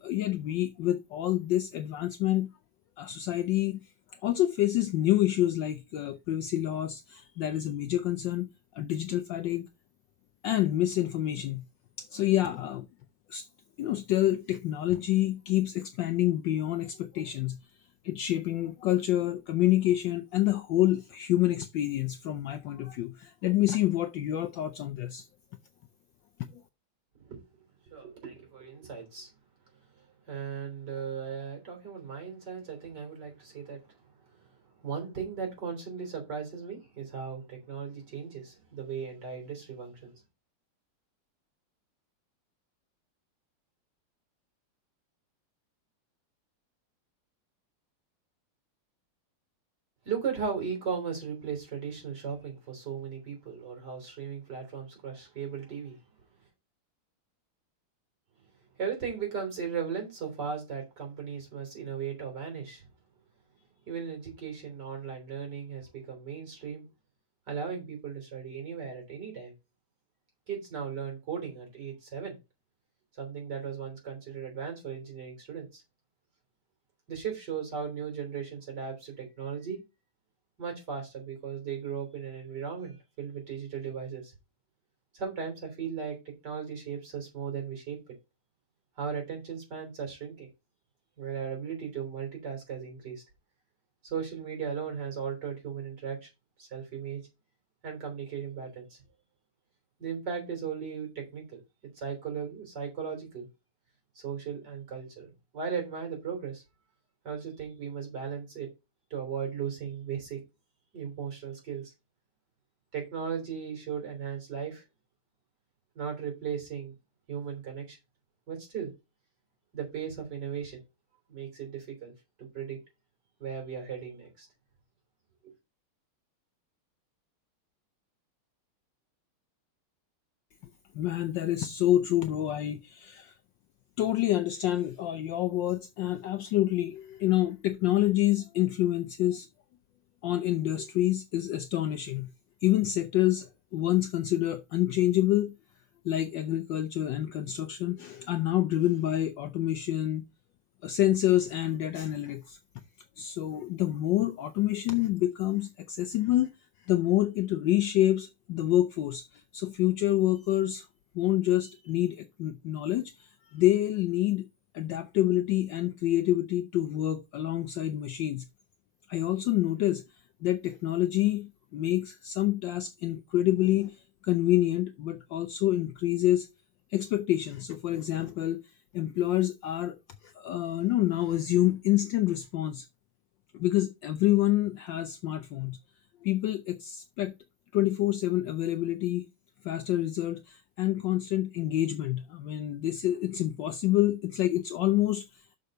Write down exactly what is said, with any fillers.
Yet, we, with all this advancement, our society also faces new issues like uh, privacy laws, that is a major concern, uh, digital fatigue, and misinformation. So, yeah, uh, st- you know, still technology keeps expanding beyond expectations. It's shaping culture, communication, and the whole human experience from my point of view. Let me see what your thoughts on this. Sure. Thank you for your insights. And uh, talking about my insights, I think I would like to say that one thing that constantly surprises me is how technology changes the way entire industry functions. Look at how e commerce replaced traditional shopping for so many people, or how streaming platforms crush cable T V. Everything becomes irrelevant so fast that companies must innovate or vanish. Even in education, online learning has become mainstream, allowing people to study anywhere at any time. Kids now learn coding at age seven, something that was once considered advanced for engineering students. The shift shows how new generations adapt to technology much faster because they grow up in an environment filled with digital devices. Sometimes I feel like technology shapes us more than we shape it. Our attention spans are shrinking, while our ability to multitask has increased. Social media alone has altered human interaction, self image, and communicating patterns. The impact is only technical, it's psycholo- psychological, social, and cultural. While I admire the progress, I also think we must balance it to avoid losing basic emotional skills. Technology should enhance life, not replacing human connection. But still, the pace of innovation makes it difficult to predict where we are heading next. Man, that is so true, bro. I totally understand uh, your words, and absolutely, you know, technology's influences on industries is astonishing. Even sectors once considered unchangeable, like agriculture and construction, are now driven by automation, uh, sensors, and data analytics. So, the more automation becomes accessible, the more it reshapes the workforce. So, future workers won't just need ec- knowledge, they'll need adaptability and creativity to work alongside machines. I also notice that technology makes some tasks incredibly convenient but also increases expectations. So, for example, employers are uh, you know, now assume instant response because everyone has smartphones. People expect twenty-four seven availability, faster results, and constant engagement. I mean, this is it's impossible. It's like it's almost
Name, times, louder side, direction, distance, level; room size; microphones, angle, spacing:
voice 1, 0.0-2.5 3.0-3.8 4.2-8.5 8.7-9.7 10.4-11.6 12.0-12.9 13.3-13.5 13.8-17.6 18.0-25.3 26.5-26.6 130.9-133.3 134.0-139.5 140.2-142.3 142.6-145.5 146.0-150.2 150.8-152.6 153.2-156.5 156.9-160.9 161.1-163.1 163.5-164.5 164.7-168.4 169.1-170.0 170.4-174.0 174.2-176.5 176.9-178.6 178.9-180.0 180.2-182.9 183.5-185.8 186.2-187.3 187.7-189.3 189.6-195.2, left 14 dB, 70° left, 1.1 m, -27 dB
voice 2, 27.9-29.3 30.0-34.0 34.5-40.1 50.1-56.0 58.8-62.8 63.9-66.8 67.5-69.5 70.5-72.4 73.2-75.8 77.1-79.8 80.6-84.3 85.1-86.2 86.4-88.0 89.0-90.5 91.2-93.2 94.0-96.3 96.6-97.2 97.8-99.0 100.0-101.6 102.0-103.5 104.2-106.6 107.2-108.7 109.1-110.4 110.9-111.9 112.9-114.8 116.0-116.9 117.3-118.0 118.5-118.9 119.7-120.8 121.3-122.1 122.4-122.8 123.4-124.5 125.4-125.5, right 7 dB, 50° right, 3.9 m, -37 dB
6.5 x 5.6 x 5.4 m
omnidirectional pair, 2.4 m